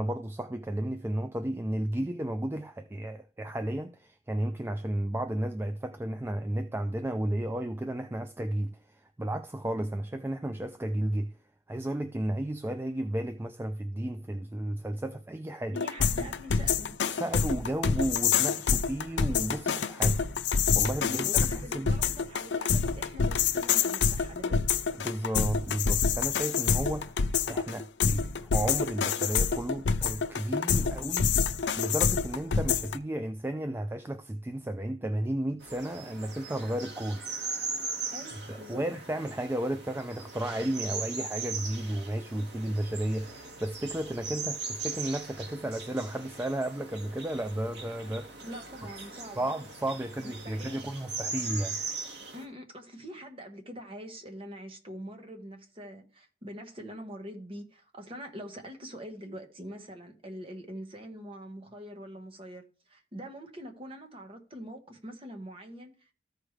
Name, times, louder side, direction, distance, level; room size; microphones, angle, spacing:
voice 1, 0.0-11.4 11.7-15.8 16.2-16.3 17.1-20.2 20.7-21.5 21.7-21.9 25.0-31.3 31.7-37.2 38.5-48.4 49.4-51.8, right 1 dB, 15° right, 0.4 m, -33 dB
voice 2, 15.7-17.0 21.0-24.6 38.1-38.9 48.4-49.4 50.2-50.8 52.3-65.9, equal, 30° right, 1.3 m, -44 dB
sound 1, 15.8-33.0, left 6 dB, 85° left, 0.5 m, -27 dB
sound 2, 35.6-52.4, right 4 dB, 75° right, 1.8 m, -39 dB
14.0 x 4.9 x 3.2 m
head